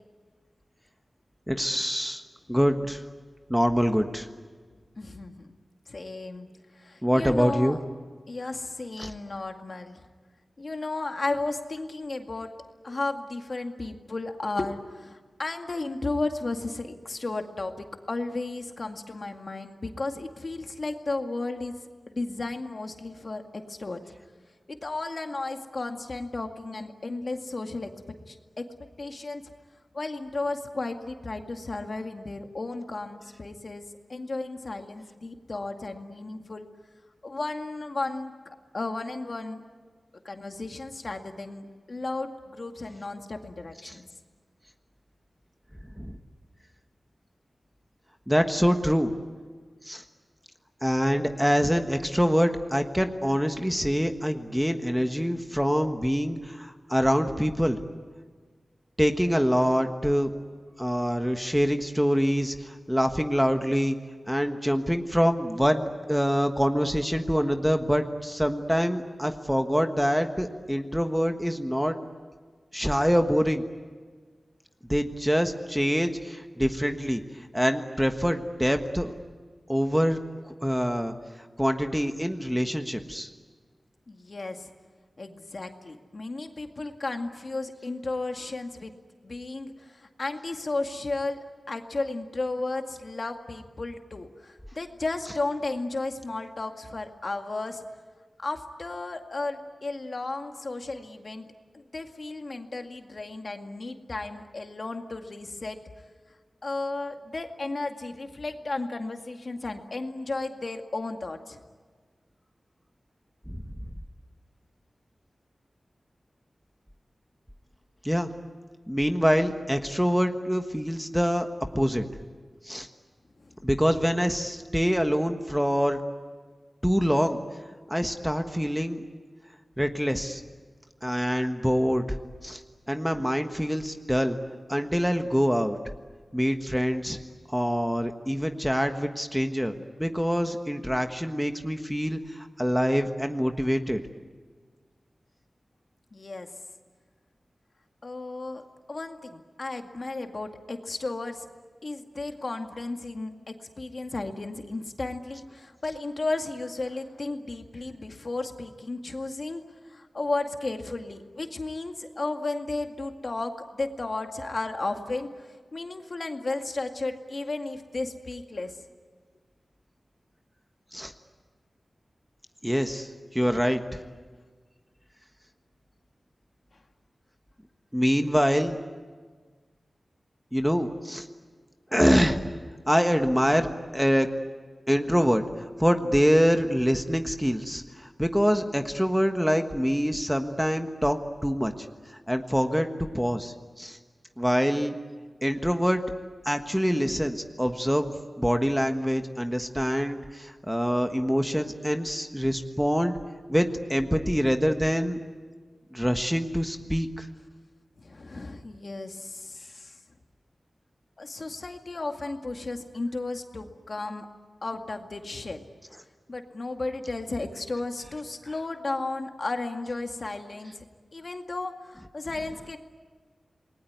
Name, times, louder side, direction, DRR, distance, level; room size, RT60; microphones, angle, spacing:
voice 1, 1.5-2.2 2.5-3.0 3.5-4.3 7.0-7.8 9.0-9.1 43.8-43.9 46.0-46.2 48.3-49.1 49.9-50.0 50.8-57.8 59.0-60.3 60.8-64.0 64.3-72.0 72.7-73.6 74.9-77.2 77.5-79.1 79.7-80.2 80.6-81.1 81.6-83.3 113.5-113.6 118.0-118.3 118.9-121.5 121.7-122.0 122.7-122.9 123.6-126.0 126.8-127.4 127.9-129.0 129.8-130.4 131.0-132.2 132.4-132.6 132.9-134.4 134.7-135.8 136.3-137.2 137.5-139.7 140.0-144.0 170.9-171.1 172.6-173.8 177.9-178.8 180.5-181.2 181.9-182.4 182.9-183.7 183.9-184.3 184.9-185.4 185.8-187.8 188.2-191.7 192.3-192.9 193.1-194.0 194.4-194.9 195.4-196.0 196.4-198.1 198.4-203.2 203.5-205.2 205.9-207.3, equal, ahead, 6 dB, 1.4 m, -25 dB
voice 2, 5.0-5.5 5.9-6.5 6.8-7.8 8.3-10.0 10.6-12.5 12.8-21.7 22.1-24.0 24.8-27.9 28.3-28.6 29.0-29.4 29.9-33.8 34.1-36.7 37.2-38.3 38.7-39.6 40.2-44.0 84.1-84.7 85.2-88.9 89.2-97.8 98.4-101.5 101.7-105.8 106.6-111.6 123.4-123.6 146.1-146.5 148.0-151.5 151.8-159.6 159.9-168.8 208.0-209.9 211.2-214.3 214.6-215.6 216.3-220.8 221.1-222.8, left 3 dB, 55° left, 5 dB, 2.1 m, -34 dB
28.5 x 20.5 x 9.5 m, 1.5 s
wide cardioid pair, 85°, 0 cm